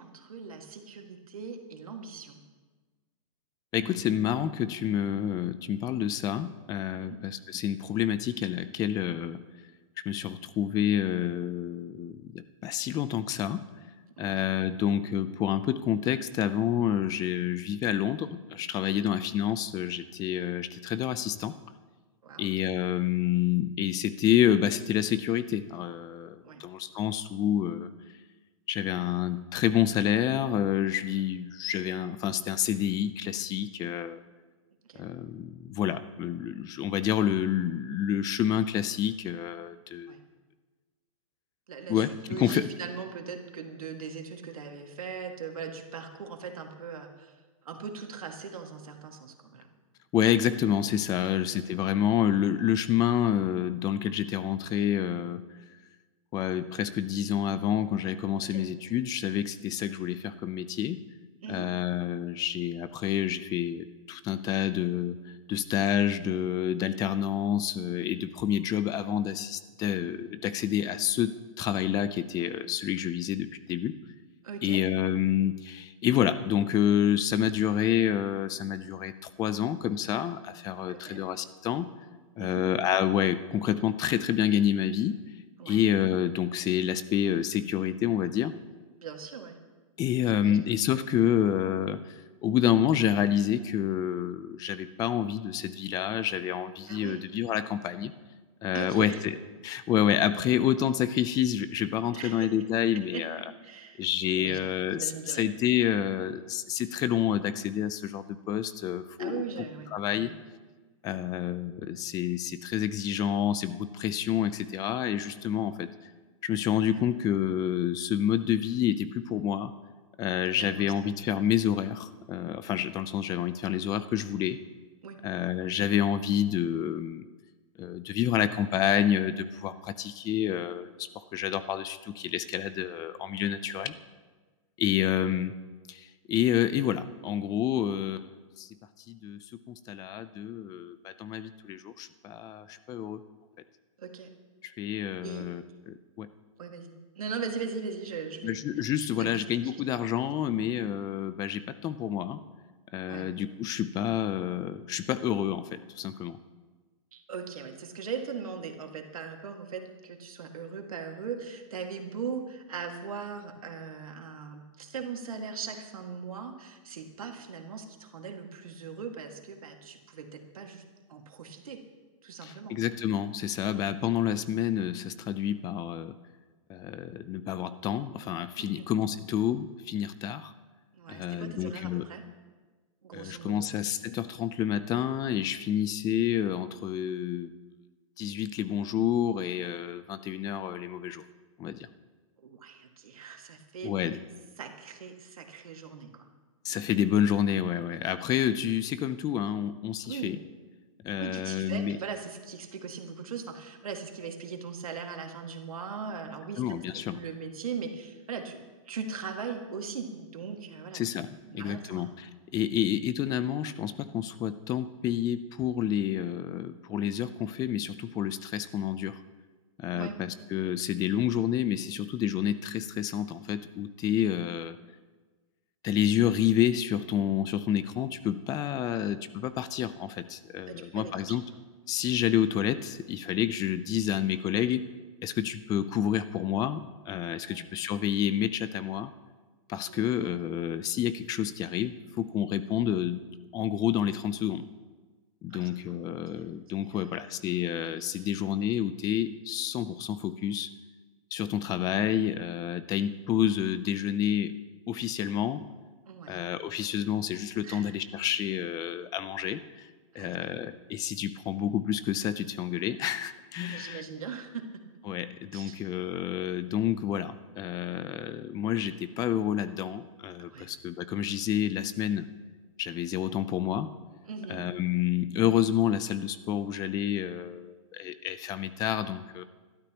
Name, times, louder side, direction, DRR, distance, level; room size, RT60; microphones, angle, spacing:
voice 1, 0.0-2.4 7.0-7.2 14.2-14.5 19.0-19.1 22.2-22.5 26.4-26.6 31.1-31.2 34.8-35.1 40.1-40.2 41.7-47.3 47.6-49.7 51.2-51.3 58.4-58.7 61.4-61.7 74.4-74.8 80.9-81.2 82.4-82.6 85.6-85.8 89.0-89.6 90.4-90.6 96.9-97.2 98.7-99.2 102.1-102.5 102.9-104.1 104.4-104.7 105.0-105.5 109.2-109.9 110.2-110.4 116.9-117.1 120.5-120.9 125.0-125.2 133.8-133.9 144.0-144.3 145.2-145.5 146.6-148.6 149.0-149.9 150.5-150.8 153.1-153.3 157.1-170.8 171.1-171.8 172.2-172.8 178.6-178.9 180.9-182.2 183.0-183.8 192.4-194.2 194.6-196.2 200.0-200.4 201.2-208.6 208.9-212.1 219.9-220.2 230.7-231.4 237.5-237.6 239.9-240.3 245.5-245.7 246.9-247.1 248.1-248.3 256.1-256.4 257.6-257.9 260.1-260.6 263.6-264.8 265.5-265.9 270.5-270.7 274.2-274.6, right 6 dB, 90° right, 3 dB, 2.0 m, -40 dB
voice 2, 3.7-9.4 10.0-13.7 14.2-21.5 22.4-27.9 28.7-34.2 35.0-40.2 41.9-42.7 50.1-55.4 56.3-61.0 61.5-65.2 65.5-74.0 74.6-81.9 82.4-85.2 85.7-88.5 90.0-92.0 92.4-98.1 98.6-99.3 99.6-103.4 104.0-109.4 109.9-110.3 111.0-115.9 116.4-119.7 120.2-124.6 125.2-127.2 127.8-130.9 131.3-133.9 134.8-135.6 135.9-138.3 138.6-138.7 139.1-143.2 144.6-146.3 148.4-152.4 152.9-156.4 172.4-176.2 176.7-180.5 181.1-182.1 183.1-187.5 188.2-191.2 191.6-191.9 193.8-194.2 196.6-200.4 201.0-202.0 206.6-207.2 210.9-212.3 212.5-219.2 219.8-224.8 225.8-231.5 231.9-234.9 235.2-239.1 239.7-243.2 243.5-244.7 245.4-250.7 251.3-254.5 254.9-255.6 256.3-259.9 260.1-264.0 265.1-272.3 272.8-273.9 274.5-279.4, left 10 dB, 20° left, 14 dB, 0.5 m, -28 dB
25.0 x 12.5 x 3.0 m, 1.3 s
hypercardioid pair, 150°, 18 cm